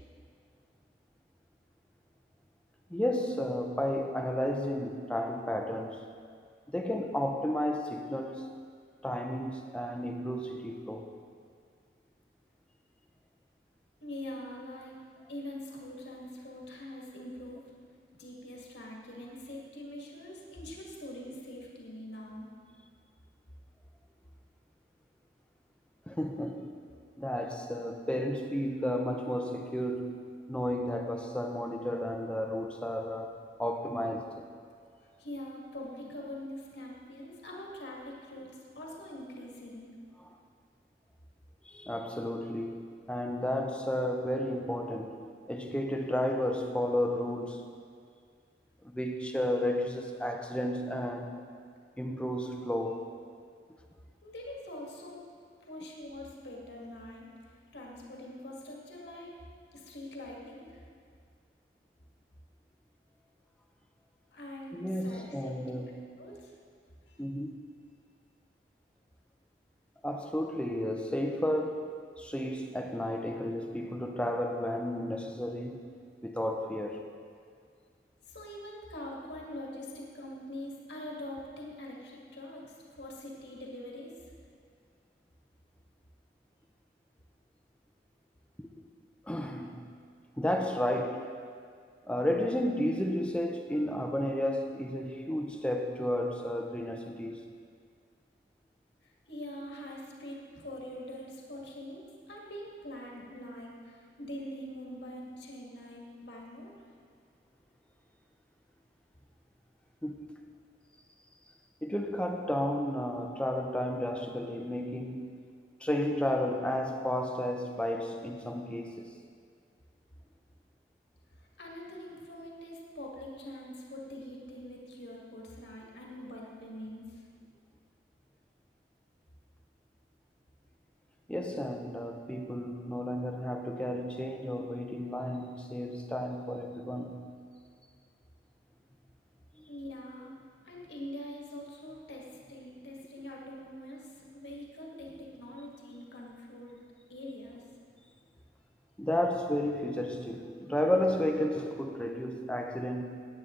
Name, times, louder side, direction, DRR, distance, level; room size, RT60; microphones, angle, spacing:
voice 1, 2.9-6.0 6.7-8.5 9.0-11.1 26.1-26.6 27.2-30.2 30.5-33.3 33.6-34.4 41.6-47.6 48.8-51.5 52.0-53.0 64.7-66.1 67.2-67.6 70.0-71.9 72.2-75.9 76.2-77.1 88.6-88.7 89.2-89.9 90.4-91.3 92.0-97.4 110.0-110.2 111.8-115.3 115.8-119.1 131.3-137.2 139.6-139.7 149.0-153.0, left 1 dB, 5° left, 3 dB, 0.7 m, -32 dB
voice 2, 14.0-15.0 15.3-17.6 18.1-22.5 35.2-39.9 54.2-55.2 55.6-57.3 57.7-59.4 59.7-60.8 64.3-65.6 66.2-66.5 67.1-67.2 78.3-84.1 99.3-106.8 121.4-127.2 139.7-140.3 140.6-146.8 147.1-147.6, left 1 dB, 70° left, -2 dB, 1.9 m, -44 dB
17.5 x 9.2 x 3.8 m, 2.1 s
head